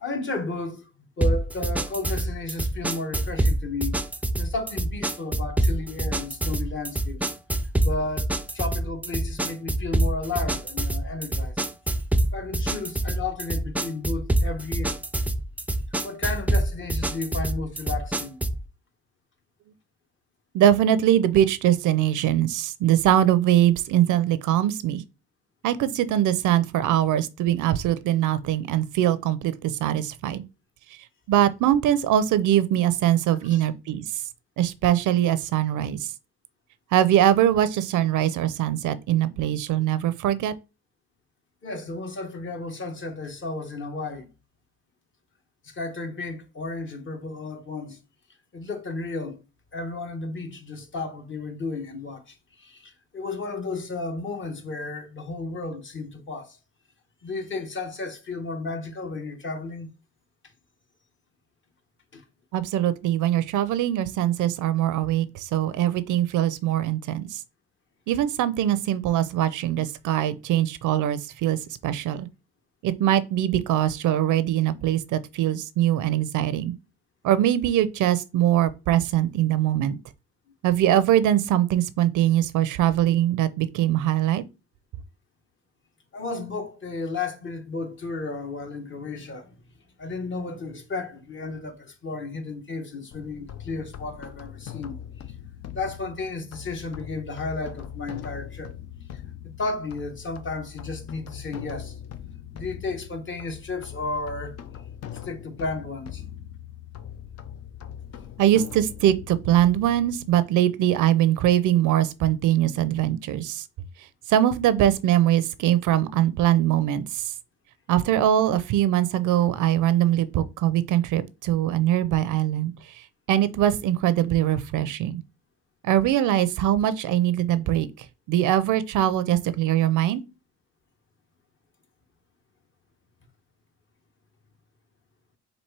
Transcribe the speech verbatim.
I enjoy both, but uh, cold destinations feel more refreshing to me. There's something peaceful about chilly air and snowy landscapes, but tropical places make me feel more alive and uh, energized. If I could choose, I'd alternate between both every year. What kind of destinations do you find most relaxing? Definitely the beach destinations. The sound of waves instantly calms me. I could sit on the sand for hours doing absolutely nothing and feel completely satisfied. But mountains also give me a sense of inner peace, especially at sunrise. Have you ever watched a sunrise or sunset in a place you'll never forget? Yes, the most unforgettable sunset I saw was in Hawaii. The sky turned pink, orange, and purple all at once. It looked unreal. Everyone on the beach just stopped what they were doing and watched. It was one of those uh, moments where the whole world seemed to pause. Do you think sunsets feel more magical when you're traveling? Absolutely. When you're traveling, your senses are more awake, so everything feels more intense. Even something as simple as watching the sky change colors feels special. It might be because you're already in a place that feels new and exciting. Or maybe you're just more present in the moment. Have you ever done something spontaneous while traveling that became a highlight? I once booked a last minute boat tour uh, while in Croatia. I didn't know what to expect, but we ended up exploring hidden caves and swimming in the clearest water I've ever seen. That spontaneous decision became the highlight of my entire trip. It taught me that sometimes you just need to say yes. Do you take spontaneous trips or stick to planned ones? I used to stick to planned ones, but lately I've been craving more spontaneous adventures. Some of the best memories came from unplanned moments. After all, a few months ago, I randomly booked a weekend trip to a nearby island, and it was incredibly refreshing. I realized how much I needed a break. Do you ever travel just to clear your mind?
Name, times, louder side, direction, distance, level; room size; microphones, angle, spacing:
voice 1, 0.0-4.0 4.3-7.3 7.8-11.6 12.3-15.0 16.0-18.4 33.5-33.7 41.6-44.3 45.6-48.0 48.5-49.4 49.7-56.6 57.2-59.9 62.1-62.2 86.1-89.6 90.0-95.0 95.7-98.7 99.1-99.2 99.6-102.0 102.5-104.6 105.2-106.2, left 3 dB, 40° left, 1.1 m, -33 dB
sound 1, 1.2-18.6, right 1 dB, 5° right, 0.4 m, -26 dB
voice 2, 20.5-25.0 25.6-30.4 31.3-34.0 34.6-36.1 36.9-40.5 62.5-67.4 68.1-72.3 72.8-76.7 77.2-80.0 80.6-84.4 108.4-113.6 114.3-117.2 117.9-122.7 123.3-125.2 125.8-130.2, right 12 dB, 80° right, 0.6 m, -22 dB
sound 2, 93.1-110.3, left 10 dB, 55° left, 0.6 m, -41 dB
4.3 x 2.6 x 4.6 m
cardioid pair, 90°, 30 cm